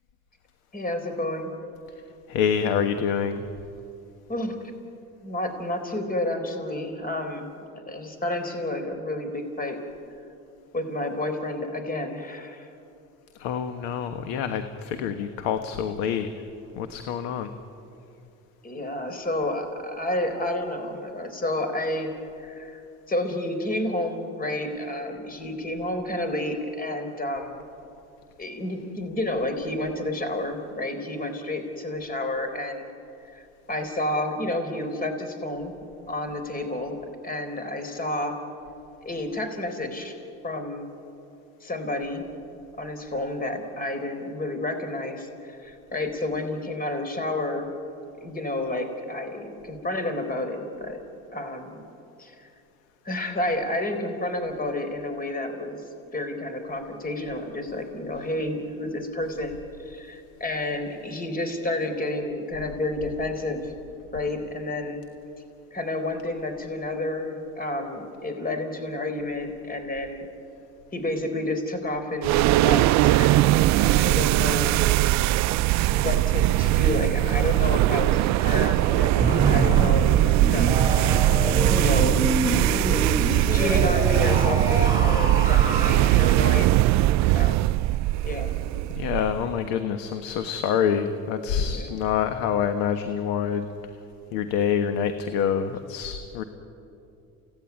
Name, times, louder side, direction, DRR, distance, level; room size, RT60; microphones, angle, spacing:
voice 1, 0.7-1.5 4.3-4.6 5.2-7.5 7.9-9.8 10.7-12.7 18.6-22.1 22.4-22.8 23.1-27.6 28.4-32.9 33.2-35.8 36.1-38.4 39.0-40.1 40.4-40.9 41.6-42.2 42.8-47.7 48.2-51.0 51.3-51.9 52.2-52.5 53.0-55.8 56.1-63.7 64.1-65.0 65.7-70.3 70.9-74.8 75.8-80.9 81.7-82.3 82.9-86.7 87.3-87.6 88.2-88.5 91.7-92.0, left 1 dB, 25° left, 7 dB, 4.0 m, -30 dB
voice 2, 2.3-3.5 13.4-16.4 16.7-17.5 88.9-93.6 94.3-96.4, left 7 dB, 75° left, 8 dB, 1.5 m, -26 dB
sound 1, 72.2-89.6, right 17 dB, 50° right, 0.5 m, -21 dB
sound 2, 79.2-85.9, right 2 dB, 10° right, 6.2 m, -26 dB
29.0 x 17.5 x 9.6 m, 2.7 s
supercardioid pair, 80°, 35 cm